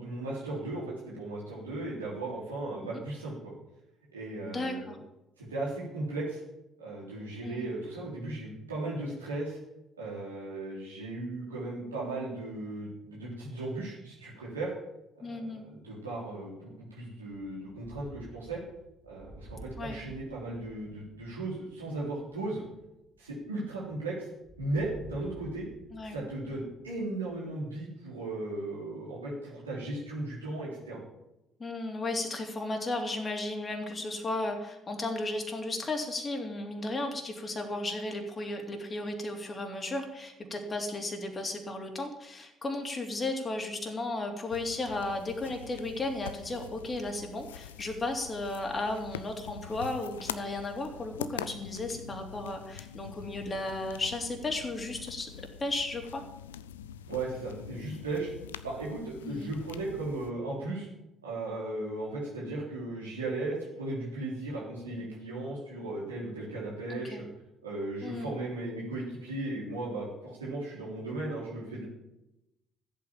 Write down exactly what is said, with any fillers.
Mon master deux, en fait, c'était pour mon master deux et d'avoir enfin un bac plus cinq, quoi. Et D'accord. heu, c'était assez complexe, heu, de gérer, Mmh. heu, tout ça. Au début, j'ai eu pas mal de stress, heu, j'ai eu quand même pas mal de de de petites embûches, si tu préfères, heu, Mmh mh. de par, heu, beaucoup plus de de contraintes que je pensais. Heu, parce qu'en fait, Ouais. enchaîner pas mal de de de choses sans avoir de pause, c'est ultra complexe, mais d'un autre côté, Ouais. ça te donne énormément de billes pour, heu, en fait, pour ta gestion du temps et cetera. Mmh, ouais, c'est très formateur. J'imagine même que ce soit, heu, en termes de gestion du stress aussi, m mine de rien, parce qu'il faut savoir gérer les proio les priorités au fur et à mesure et peut-être pas se laisser dépasser par le temps. Comment tu faisais toi justement, heu, pour réussir à déconnecter le week-end et à te dire: «OK, là c'est bon, je passe, heu, à mon autre emploi» ou qui n'a rien à voir pour le coup, comme tu me disais, c'est par rapport à donc au milieu de la chasse et pêche ou juste s pêche, je crois? Ouais, c'est ça, c'était juste pêche. Bah, écoute, Mmh je mh. le prenais comme, heu, un plus, heu, en fait, c'est-à-dire que j'y allais, je prenais du plaisir à conseiller les clients sur, heu, tel ou tel canne à OK. pêche, heu, je Mmh mh. formais mes mes coéquipiers et moi, bah, forcément, je suis dans mon domaine, hein, je fais de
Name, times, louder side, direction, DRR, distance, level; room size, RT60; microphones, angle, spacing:
voice 1, 0.0-3.3 4.1-5.0 5.4-6.4 6.8-9.6 10.0-14.7 15.2-18.6 19.0-22.6 23.2-24.3 24.6-25.7 26.0-31.0 57.1-58.3 58.6-60.9 61.2-67.2 67.6-71.8, right 2 dB, 90° right, -7 dB, 3.6 m, -36 dB
voice 2, 4.4-5.0 7.4-7.7 15.2-15.6 19.8-20.0 25.9-26.2 31.6-55.3 55.6-56.2 59.2-59.5 66.9-67.2 68.0-68.3, left 2 dB, 30° left, 3 dB, 3.1 m, -34 dB
sound 1, 17.6-24.0 24.4-27.6, right 1 dB, 55° left, 2.9 m, -52 dB
sound 2, 44.5-60.3, left 9 dB, 80° left, 0.5 m, -44 dB
14.5 x 8.5 x 7.4 m, 0.89 s
figure-of-eight pair, 50°, 0 cm